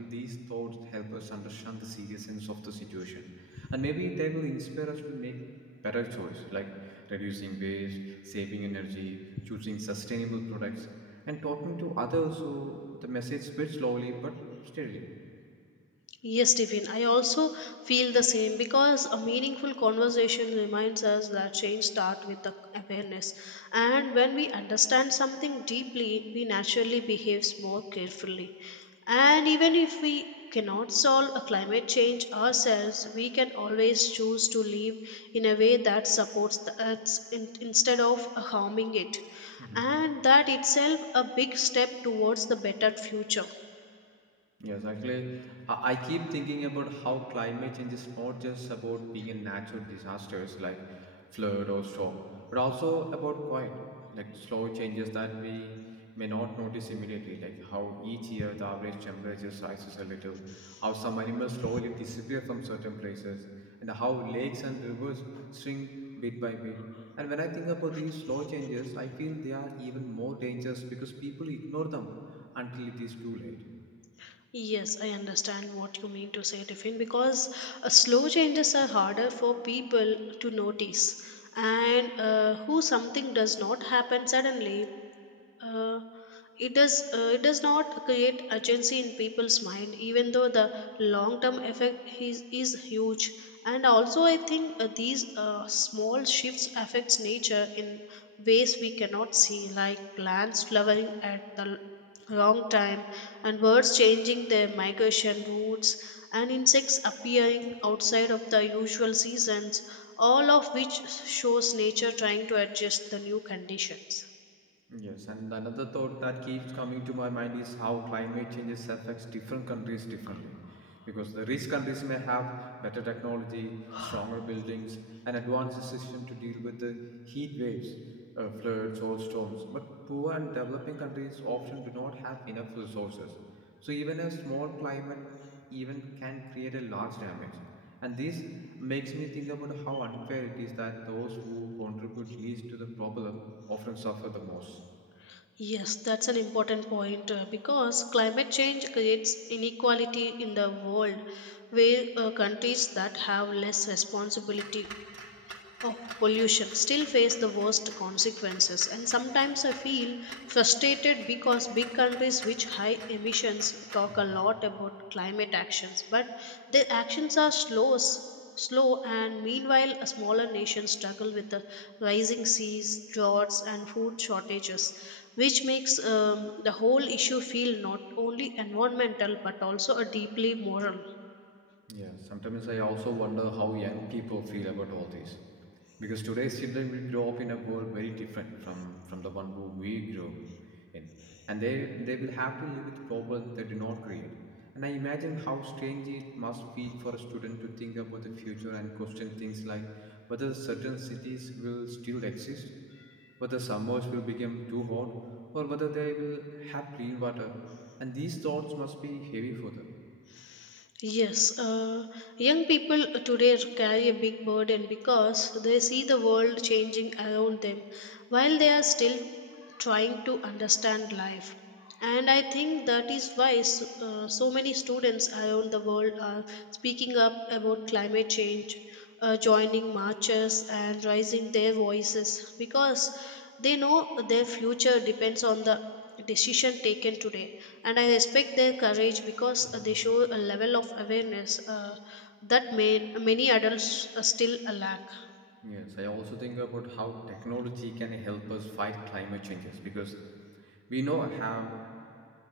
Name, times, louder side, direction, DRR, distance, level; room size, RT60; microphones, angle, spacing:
voice 1, 0.0-3.2 3.5-5.4 5.8-9.2 9.5-10.9 11.3-14.4 14.7-15.1 39.6-39.9 44.6-52.2 52.5-53.8 54.1-55.7 56.2-60.4 60.8-63.4 63.8-65.2 65.5-65.9 66.2-66.8 67.2-72.1 72.5-73.6 114.9-120.5 121.1-125.0 125.3-127.0 127.3-127.9 128.4-133.3 133.8-135.2 135.7-137.5 138.0-138.4 138.8-144.8 164.0-164.4 181.9-185.4 186.0-190.3 190.9-191.1 191.5-194.3 194.7-202.6 203.4-205.1 205.5-207.5 208.0-209.9 239.6-239.9 245.6-250.1 250.9-251.7, right 2 dB, 85° right, 2 dB, 2.3 m, -35 dB
voice 2, 16.2-30.2 30.5-39.1 39.3-43.5 74.2-84.9 85.6-86.0 86.3-93.3 93.6-101.8 102.3-114.2 123.9-124.2 145.3-154.9 155.8-168.2 168.6-181.0 210.5-210.7 211.0-219.2 219.7-221.5 222.0-235.8 236.2-245.2, left 5 dB, 65° left, 11 dB, 0.9 m, -27 dB
Clock, 154.5-164.1, right 3 dB, 65° right, 2.6 m, -46 dB
26.5 x 15.0 x 9.7 m, 2.3 s
head